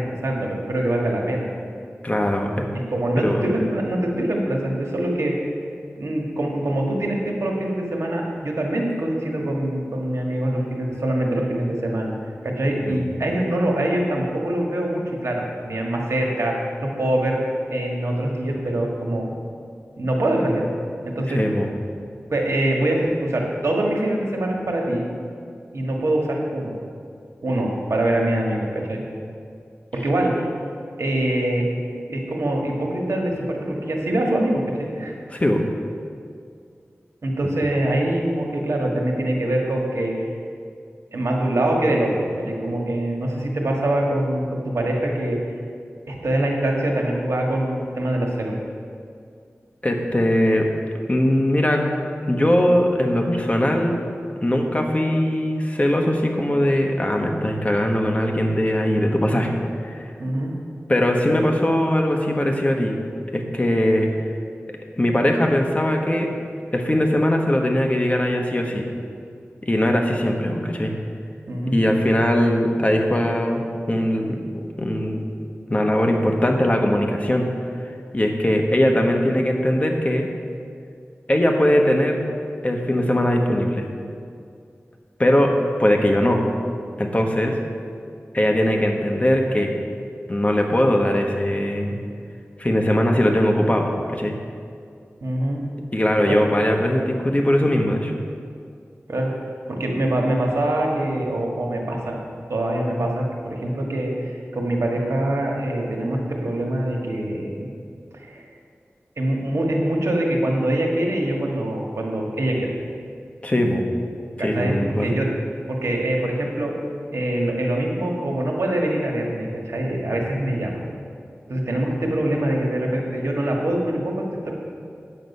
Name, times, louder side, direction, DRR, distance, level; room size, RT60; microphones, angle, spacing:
voice 1, 0.0-1.5 2.9-5.3 6.0-12.1 12.4-16.5 17.0-17.4 17.7-19.3 20.0-20.7 21.0-21.4 22.3-25.0 25.7-26.7 27.4-29.0 30.0-30.4 31.0-31.6 32.0-35.1 37.2-40.1 41.1-45.4 46.1-48.5 60.2-60.5 71.5-71.9 95.2-95.7 96.2-96.4 99.1-99.3 99.7-102.2 102.5-107.7 108.1-108.4 109.2-112.7 114.4-115.3 115.8-116.7 117.1-120.8 121.5-124.5, right 1 dB, 80° right, -1 dB, 1.6 m, -24 dB
voice 2, 2.0-2.6 3.2-3.4 12.8-13.0 21.3-21.7 35.3-35.6 49.8-50.6 51.1-51.9 52.3-54.0 54.4-60.1 60.9-63.0 63.3-64.1 65.0-66.3 66.7-68.9 69.6-70.9 71.7-73.6 73.9-75.2 75.7-77.4 78.1-80.3 81.3-82.2 82.6-83.9 85.2-85.5 85.8-86.4 87.0-87.5 88.3-89.7 90.3-92.0 92.6-94.3 95.9-98.1 113.4-113.9 114.4-115.1, left 1 dB, 30° left, 2 dB, 1.2 m, -20 dB
9.0 x 7.8 x 5.5 m, 2.3 s
wide cardioid pair, 55°, 5 cm